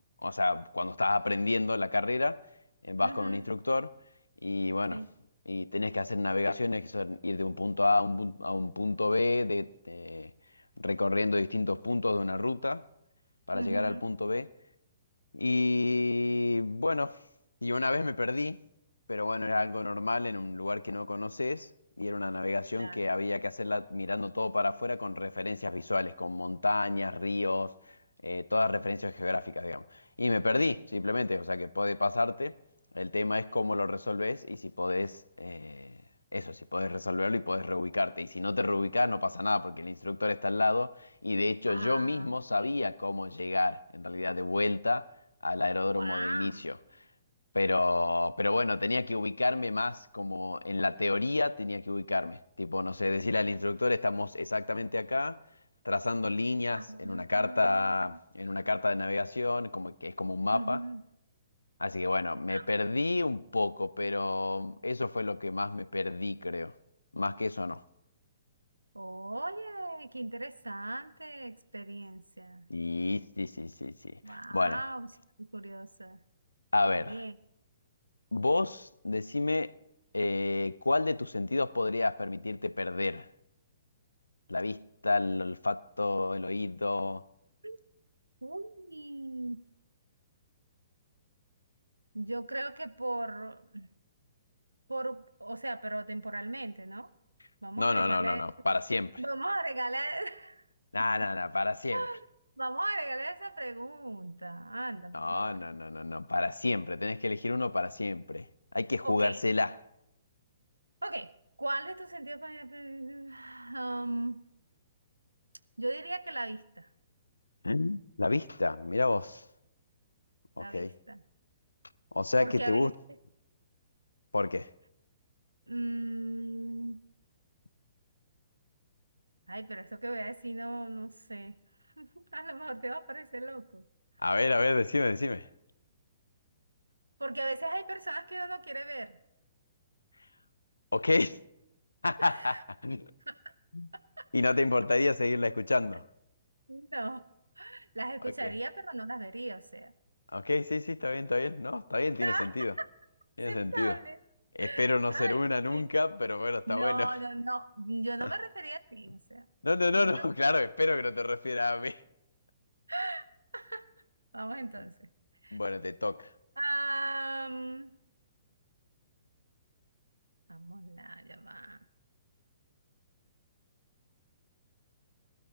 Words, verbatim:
o sea, cuando estás aprendiendo la carrera, vas con un instructor y bueno, y tenés que hacer navegaciones, ir de un punto A a un, a un punto B, de, de, recorriendo distintos puntos de una ruta para llegar al punto B. Y bueno, y una vez me perdí, pero bueno, era algo normal en un lugar que no conoces y era una navegación que había que hacerla mirando todo para afuera con referencias visuales, con montañas, ríos, eh, todas referencias geográficas, digamos. Y me perdí, simplemente, o sea que puede pasarte. El tema es cómo lo resolves y si podés, eh, eso, si podés resolverlo y podés reubicarte. Y si no te reubicás no pasa nada porque el instructor está al lado y de hecho yo mismo sabía cómo llegar en realidad de vuelta al aeródromo de inicio. Pero, pero bueno, tenía que ubicarme más como en la teoría tenía que ubicarme. Tipo, no sé, decirle al instructor estamos exactamente acá, trazando líneas en una carta, en una carta de navegación, como, es como un mapa. Así que bueno, me perdí un poco, pero eso fue lo que más me perdí, creo. Más que eso, no. Oye, qué interesante experiencia. Sí, sí, sí, sí, sí. Wow, bueno. Curiosa. A ver, vos decime eh, ¿cuál de tus sentidos podrías permitirte perder? ¿La vista, el olfato, el oído? Uy. Yo creo que por, por, o sea, pero temporalmente, ¿no? Vamos no, no, no, no, no, para siempre. Vamos a regalar. No, no, no, para siempre. Vamos a regalar esa pregunta. Ah, no. no, no, no, no, para siempre. Tenés que elegir uno para siempre. Hay que jugársela. Ok, ¿cuál de tus sentidos? Um, yo diría que la vista. ¿Eh? La vista, mira vos. La ok. Vista. O sea que te gusta. ¿Por qué? Mm... Ay, pero esto que voy a decir no, no sé. A lo mejor te va a parecer loco. A ver, a ver, decime, decime. Porque a veces hay personas que uno no quiere ver. Ok. ¿Y no te importaría seguirla escuchando? No. Las escucharía, okay, pero no las vería, o sea. Ok, sí, sí, está bien, está bien. No, está bien, tiene sentido. Tiene sentido. Espero no ser una nunca, pero bueno, está no, bueno. No, no, yo no me refería a ti, o sea. No, no, no, no, claro, espero que no te refieras a mí. Vamos entonces. Bueno, te toca. Um, vamos, ya, ya va.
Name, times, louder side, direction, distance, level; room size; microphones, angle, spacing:
voice 1, 0.2-2.4 2.8-4.0 4.4-5.0 5.5-10.3 10.8-12.8 13.5-14.5 15.3-17.2 17.6-18.6 19.1-21.7 22.0-27.7 28.2-29.8 30.2-32.5 32.9-36.0 36.3-45.1 45.4-46.7 47.5-55.4 55.8-60.8 61.8-66.7 67.1-67.8 72.7-74.8 76.7-77.2 78.3-79.7 80.1-83.3 84.5-87.2 97.8-99.1 100.9-102.0 105.0-108.5 108.7-109.7 117.6-119.4 120.6-120.9 122.1-122.9 124.3-124.7 134.2-135.5 140.9-141.4 142.0-143.1 143.7-143.9 144.3-146.0 148.4-148.5 150.3-152.7 153.4-154.0 154.5-157.1 159.6-162.0 164.8-164.9 165.5-166.3, left 2 dB, 85° left, 0.4 m, -30 dB
voice 2, 3.0-3.5 4.9-5.1 13.5-14.0 22.8-23.1 30.5-30.9 41.7-42.9 45.9-46.7 56.8-58.2 60.5-61.0 62.5-62.7 68.9-72.7 74.2-75.1 75.4-76.2 76.9-77.3 87.6-87.8 88.4-89.6 92.1-93.9 94.9-97.1 97.6-98.4 99.2-100.6 101.9-102.2 102.6-105.6 109.0-109.4 111.0-111.3 111.6-114.4 115.8-116.9 120.6-121.2 122.4-122.9 125.7-127.0 129.5-131.5 132.0-133.8 137.2-139.2 142.3-142.6 143.3-143.4 144.2-144.3 146.7-147.2 147.6-149.9 152.2-152.9 153.5-154.2 154.6-155.4 155.7-155.9 156.7-159.5 159.9-160.1 162.9-163.3 163.5-163.9 164.3-164.9 165.4-165.6 166.6-167.9 170.5-171.8, right 2 dB, 85° right, 0.5 m, -37 dB
20.0 x 12.5 x 2.9 m
figure-of-eight pair, 120°, 0 cm